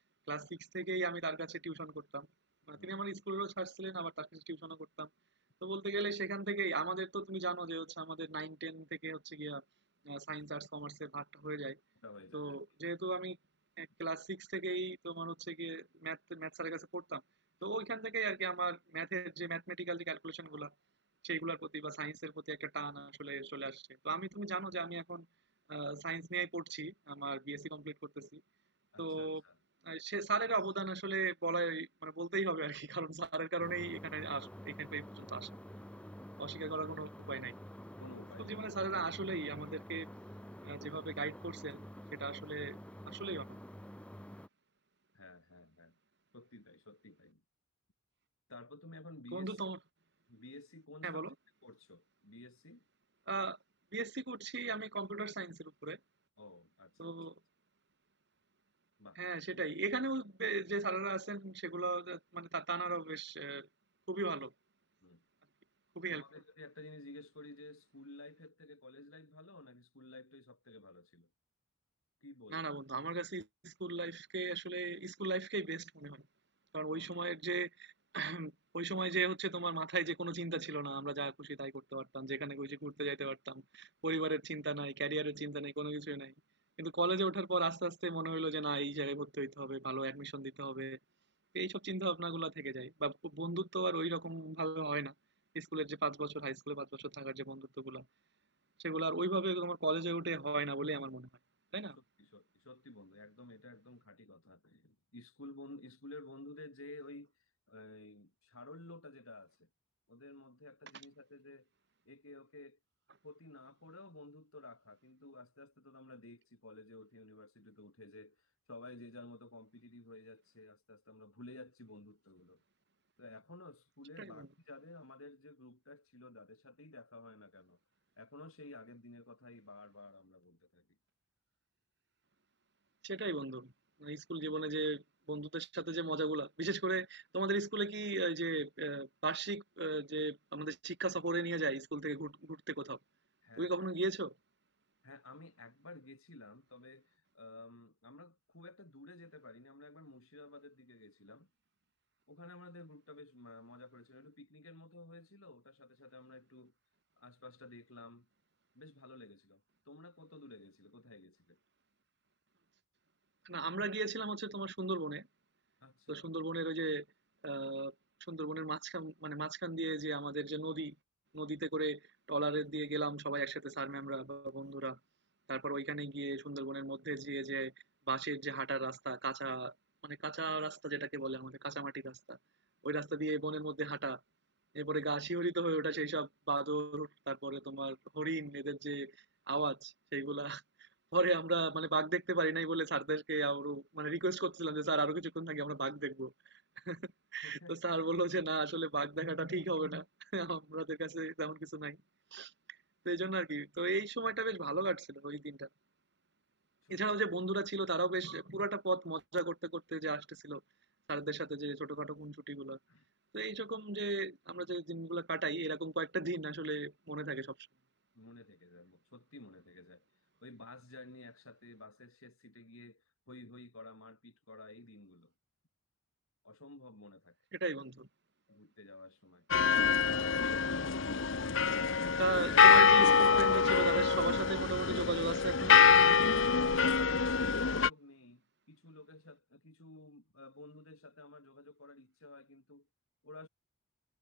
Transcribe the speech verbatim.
Class six থেকেই আমি তার কাছে টিউশন করতাম, মানে তিনি আমার স্কুলেরও ছাড়ছিলেন, আবার তার কাছে টিউশনও করতাম। তো বলতে গেলে সেখান থেকেই আমাদের, তো তুমি জানো যে হচ্ছে আমাদের নাইন টেন থেকে হচ্ছে গিয়া সায়েন্স আর্টস কমার্সের ভাগটা হয়ে যায়। তো যেহেতু আমি ক্লাস সিক্স থেকেই তোমার হচ্ছে গিয়ে ম্যাথ ম্যাথ স্যারের কাছে পড়তাম, তো ওইখান থেকেই আর কি আমার ম্যাথের যে ম্যাথমেটিক্যাল যে ক্যালকুলেশন গুলা সেইগুলোর প্রতি বা সায়েন্সের প্রতি একটা টান আসলে চলে আসছে। তো আমি, তুমি জানো যে আমি এখন সায়েন্স নিয়েই পড়ছি, আমার বিএসসি কমপ্লিট করতেছি। তো সে স্যারের অবদান আসলে বলাই মানে বলতেই হবে আর কি, কারণ স্যারের কারণেই এখানে আসবো, এখানে এই পর্যন্ত আসা, অস্বীকার করার কোনো উপায় নাই। তো জীবনে স্যারেরা আসলেই আমাদেরকে যেভাবে গাইড করছেন সেটা আসলে আসলেই অনেক। হ্যাঁ হ্যাঁ হ্যাঁ, সত্যি তাই, সত্যি তাই। তারপর তুমি এখন বন্ধু তোমার বিএসসি কোন সাবজেক্টে করছো? বিএসসি বিএসসি করছি আমি কম্পিউটার সায়েন্সের উপরে। ও আচ্ছা। তো হ্যাঁ সেটাই, এখানেও যে স্যারেরা আছেন সেগুলো মানে তানারাও বেশ খুবই ভালো, খুবই হেল্পফুল। যদি একটা জিনিস জিজ্ঞেস করি যে স্কুল লাইফের থেকে কলেজ লাইফ ভালো নাকি স্কুল লাইফটাই সবথেকে ভালো ছিল, কি বলবো? না না বন্ধু, আমার কাছে স্কুল লাইফকে আসলে স্কুল লাইফকেই বেস্ট মনে হয়। কারণ ওই সময়ের যে ওই সময় যে হচ্ছে তোমার মাথায় যে কোনো চিন্তা ছিল না, আমরা যা খুশি তাই করতে পারতাম, যেখানে খুশি ঘুরতে যাইতে পারতাম, পরিবারের চিন্তা নাই, ক্যারিয়ারের চিন্তা নাই, কোনো কিছুই নাই। কিন্তু কলেজে ওঠার পর আস্তে আস্তে মনে হলো যে না, এই জায়গায় ভর্তি হইতে হবে, ভালো অ্যাডমিশন দিতে হবে, এইসব চিন্তা ভাবনা গুলা থেকে যায়। বা বন্ধুত্ব আর ওই রকম ভাবে হয় না, স্কুলের যে পাঁচ বছর হাই স্কুলে পাঁচ বছর থাকার যে বন্ধুত্ব গুলা সেগুলো আর ওইভাবে তোমার কলেজে উঠে হয় না বলে আমার মনে হয়, তাই না? সত্যি বন্ধু, একদম এটা একদম খাঁটি কথা। স্কুল বন্ধু, স্কুলের বন্ধুদের যে ওই সারল্যটা যেটা আছে ওদের মধ্যে, একটা জিনিস আছে যে একে ওকে ক্ষতি না করেও বন্ধুত্ব রাখা। কিন্তু আস্তে আস্তে তো আমরা দেখছি কলেজে উঠে, ইউনিভার্সিটিতে উঠে যে সবাই যে যার মতো কম্পিটিটিভ হয়ে যাচ্ছে, আস্তে আস্তে আমরা ভুলে যাচ্ছি বন্ধুত্বগুলো। তো এখনো স্কুলের বাকি যাদের আমাদের যে গ্রুপটা ছিল তাদের সাথেই দেখা হয় না কেন, এখনো সেই আগের দিনের কথাই বারবার আমরা বলতে থাকি। সেটাই বন্ধু, স্কুল জীবনে যে বন্ধুদের সাথে যে মজাগুলা, বিশেষ করে তোমাদের স্কুলে কি যে বার্ষিক যে আমাদের শিক্ষা সফরে নিয়ে যায় স্কুল থেকে ঘুরতে কোথাও, তুমি কখনো গিয়েছো? হ্যাঁ আমি একবার গেছিলাম, তবে আমরা খুব একটা দূরে যেতে পারিনি। আমরা একবার মুর্শিদাবাদের দিকে গেছিলাম, ওখানে আমাদের গ্রুপটা বেশ মজা করেছিল, একটু পিকনিকের মতো হয়েছিল, ওটার সাথে সাথে আমরা একটু আশপাশটা দেখলাম, বেশ ভালো লেগেছিল। তোমরা কত দূরে গেছিলে, কোথায় গেছিলে? না আমরা গিয়েছিলাম হচ্ছে তোমার সুন্দরবনে। তো সুন্দরবনের ওই যে সুন্দরবনের মাঝখান মানে মাঝখান দিয়ে যে আমাদের যে নদী, নদীতে করে ট্রলারের দিয়ে গেলাম সবাই একসাথে, স্যার ম্যামরা বা বন্ধুরা। তারপর ওইখানে গিয়ে সুন্দরবনের মধ্যে গিয়ে যে বাঁশের যে হাঁটার রাস্তা, কাঁচা মানে কাঁচা রাস্তা যেটাকে বলে আমাদের কাঁচা মাটির রাস্তা, ওই রাস্তা দিয়ে বনের মধ্যে হাঁটা, এরপরে গা শিহরিত হয়ে ওঠা সেই সব বাদর, তারপরে তোমার হরিণ, এদের যে আওয়াজ সেইগুলা। পরে আমরা মানে বাঘ দেখতে পারি নাই বলে স্যারদেরকে আরো মানে রিকোয়েস্ট করতেছিলাম যে স্যার আরো কিছুক্ষণ থাকি আমরা বাঘ দেখবো। তো স্যার বললো যে না আসলে বাঘ দেখাটা ঠিক হবে না, আমাদের কাছে তেমন কিছু নাই। তো এই জন্য আর কি, তো এই সময়টা বেশ ভালো কাটছিল ওই দিনটা। এছাড়াও যে বন্ধুরা ছিল তারাও বেশ পুরাটা পথ মজা করতে করতে যে আসতেছিল স্যারদের সাথে, যে ছোটখাটো খুনসুটি গুলো। তো এইরকম যে আমরা যে দিনগুলো কাটাই, এরকম কয়েকটা দিন আসলে মনে থাকে, সবসময় মনে থেকে যায়, সত্যি মনে থেকে যায়। ওই বাস জার্নি একসাথে, বাসের শেষ সিটে গিয়ে হই হই করা, মারপিট করা, এই দিনগুলো অসম্ভব মনে থাকে। এটাই বন্ধু, ঘুরতে যাওয়ার সময় তা তোমার যে স্কুল ফ্রেন্ড ছিল তাদের সবার সাথে মোটামুটি যোগাযোগ আছে এখন? নেই, কিছু লোকের সাথে, কিছু বন্ধুদের সাথে আমার যোগাযোগ করার ইচ্ছে হয়, কিন্তু ওরা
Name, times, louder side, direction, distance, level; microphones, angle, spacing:
voice 1, 0.3-2.3 2.7-5.1 5.6-9.6 10.1-11.8 12.3-13.4 13.8-17.2 17.6-20.7 21.2-25.3 25.7-28.4 29.0-29.4 29.8-35.5 36.4-37.5 38.4-40.1 40.6-41.8 42.2-42.8 43.1-43.6 49.3-49.8 51.0-51.3 53.3-53.6 53.9-56.0 57.0-57.3 59.2-63.7 64.1-64.5 66.0-66.2 72.5-76.2 76.7-86.3 86.8-91.0 91.5-95.1 95.5-98.0 98.8-101.3 101.7-102.0 124.2-124.5 133.0-133.7 134.0-143.0 143.6-144.3 163.5-165.3 166.1-167.0 167.4-167.9 168.3-170.9 171.3-172.0 172.3-175.0 175.5-177.7 178.1-179.7 180.0-182.4 182.8-184.2 184.7-189.1 189.5-190.6 191.1-196.3 196.9-200.1 200.3-202.0 202.3-202.5 203.1-205.7 206.9-210.6 211.1-212.8 213.3-217.5 227.6-228.1 232.2-235.8, right 3 dB, 55° right, 3.6 m, -37 dB
voice 2, 12.0-12.6 28.9-29.6 38.0-38.6 45.1-46.0 46.3-47.4 48.5-49.6 50.3-51.3 51.6-52.8 56.4-57.1 59.0-59.2 59.5-59.6 65.0-65.2 66.1-71.3 72.2-72.7 76.9-77.4 101.9-107.3 107.7-109.7 110.1-111.7 112.1-112.8 113.2-118.4 118.7-122.6 123.2-127.8 128.2-131.0 143.4-143.9 145.0-151.5 152.3-156.7 157.2-158.3 158.7-161.6 165.8-166.3 197.4-198.1 206.8-207.0 212.9-213.0 218.1-220.0 220.4-225.3 226.4-227.4 228.5-229.5 236.5-242.9 243.2-243.5, left 2 dB, 85° left, 5.6 m, -53 dB
sound 1, 33.6-44.5, equal, 5° left, 2.2 m, -49 dB
sound 2, 229.5-237.9, left 6 dB, 60° left, 0.9 m, -25 dB
head